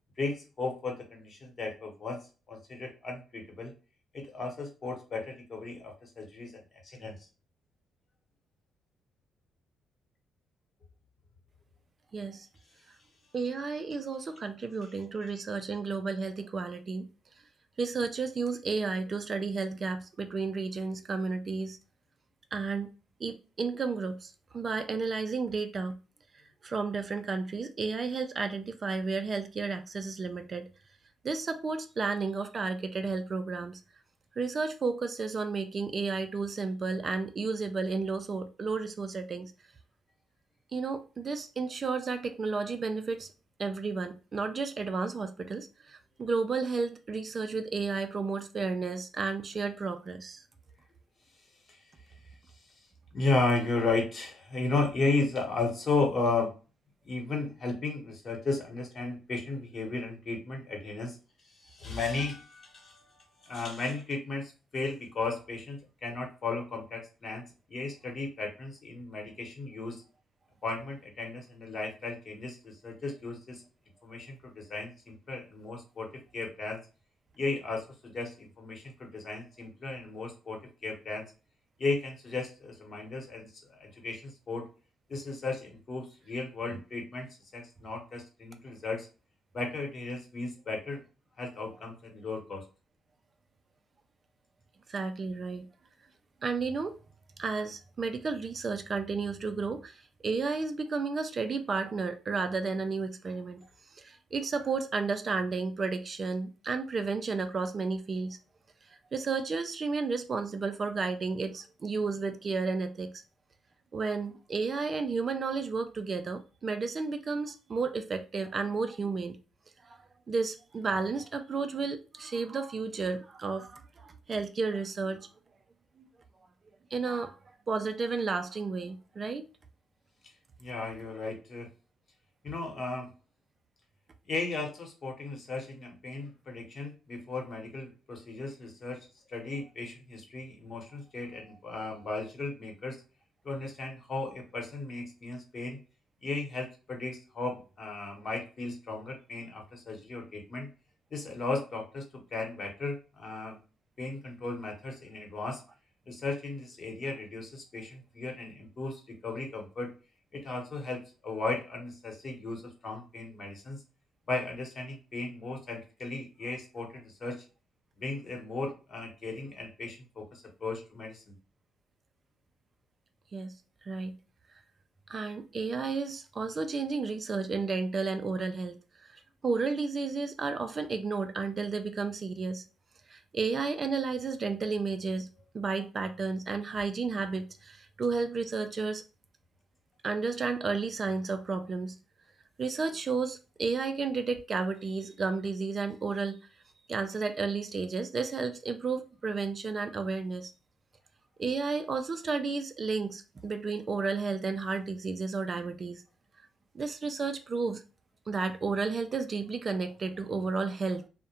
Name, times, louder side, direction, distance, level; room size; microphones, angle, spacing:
voice 1, 0.2-2.2 2.5-3.7 4.1-6.6 6.8-7.1 51.7-51.8 53.1-56.5 57.0-61.2 61.6-63.0 63.4-67.4 67.7-70.0 70.6-73.6 74.0-76.1 76.3-76.8 77.4-81.3 81.8-84.6 85.1-89.1 89.5-91.0 91.4-92.6 130.6-131.7 132.4-133.1 134.3-139.0 139.3-143.0 143.4-145.8 146.2-150.7 151.1-152.1 152.3-153.5 154.0-155.6 156.1-159.9 160.3-163.8 164.3-167.4 168.0-171.3, left 3 dB, 45° left, 1.0 m, -35 dB
voice 2, 12.1-12.5 13.3-17.1 17.8-21.8 22.5-22.9 23.2-25.9 26.6-30.7 31.2-33.8 34.4-39.5 40.7-43.3 43.6-50.4 86.7-86.8 94.9-95.7 96.4-97.0 97.4-103.6 104.0-108.4 109.1-113.1 113.9-119.4 119.8-120.0 120.3-125.3 126.0-126.1 126.9-129.4 173.3-173.5 173.9-174.1 175.1-178.8 179.4-182.6 183.1-185.3 185.5-189.0 190.0-192.0 192.6-196.4 196.9-200.5 201.4-206.0 206.7-207.8 208.3-211.1, right 4 dB, 40° right, 0.3 m, -32 dB
2.3 x 2.1 x 2.9 m
cardioid pair, 90°, 0 cm